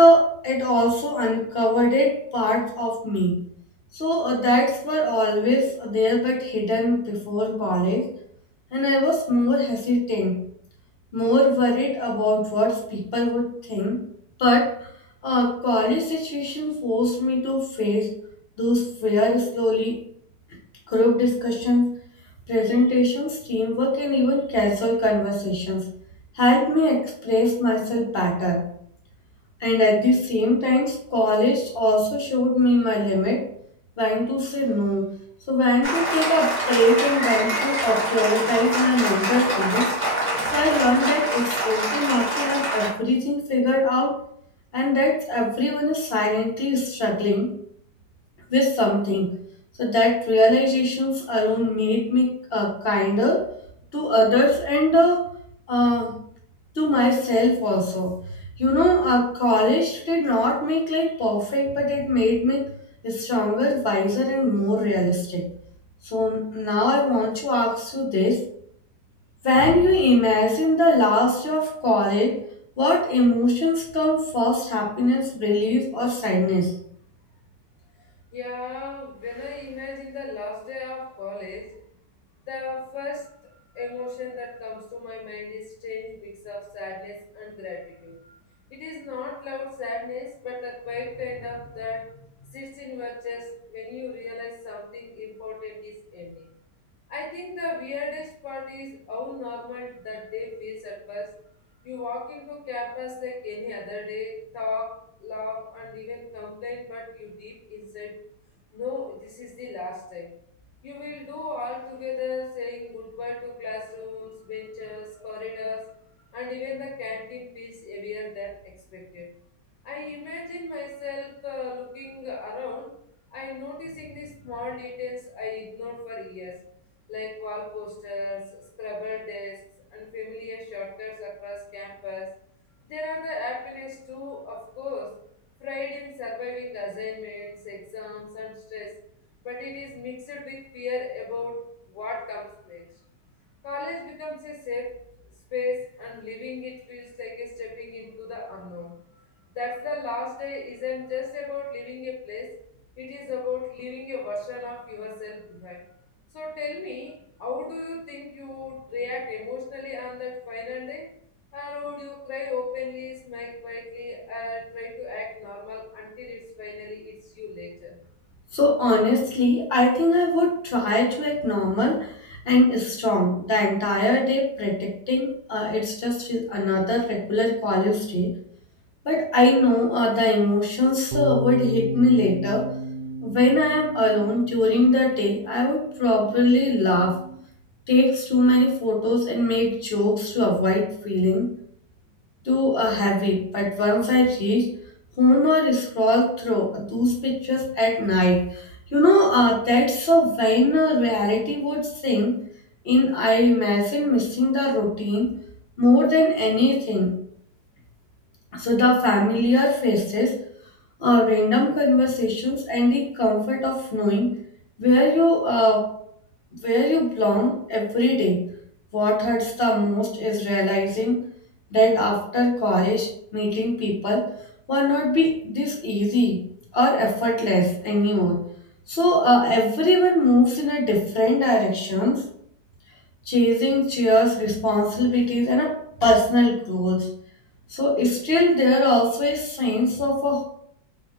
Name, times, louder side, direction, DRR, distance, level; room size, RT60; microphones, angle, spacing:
voice 1, 0.0-3.4 3.9-8.1 8.7-10.4 11.1-14.0 14.4-14.7 15.2-18.1 18.6-20.0 20.9-21.9 22.5-25.8 26.3-28.7 29.6-33.5 34.0-35.1 35.5-39.9 40.4-44.2 44.7-47.5 48.5-49.3 49.8-53.4 53.9-55.3 55.7-56.2 56.8-58.1 58.6-62.6 63.0-65.5 66.0-68.4 69.4-72.4 72.8-76.7 168.5-178.3 179.0-182.7 183.2-187.2 187.9-191.5 192.4-194.7 195.2-202.4 202.8-205.3 205.8-207.1 208.5-210.4 211.0-214.3 214.8-215.9 216.6-218.4 218.9-221.2 221.7-224.3 224.7-226.4 226.7-228.4 228.9-232.2 233.3-237.1 237.7-240.4, left 1 dB, 50° left, 0 dB, 0.7 m, -21 dB
Applause, 35.8-42.9, right 1 dB, 10° right, 0.6 m, -25 dB
voice 2, 78.3-81.8 82.5-88.4 88.7-96.5 97.1-101.3 101.8-108.1 108.7-110.3 110.8-115.9 116.3-119.3 119.8-122.9 123.3-126.6 127.1-129.6 129.9-132.3 132.8-135.1 135.6-138.9 139.4-142.8 143.6-145.0 145.5-148.9 149.5-152.5 153.0-155.8 156.3-161.1 161.5-168.0, left 4 dB, 90° left, -1 dB, 1.4 m, -35 dB
sound 1, 181.1-187.4, equal, 85° right, 1.3 m, -31 dB
3.8 x 2.4 x 2.8 m, 0.66 s
omnidirectional pair, 1.9 m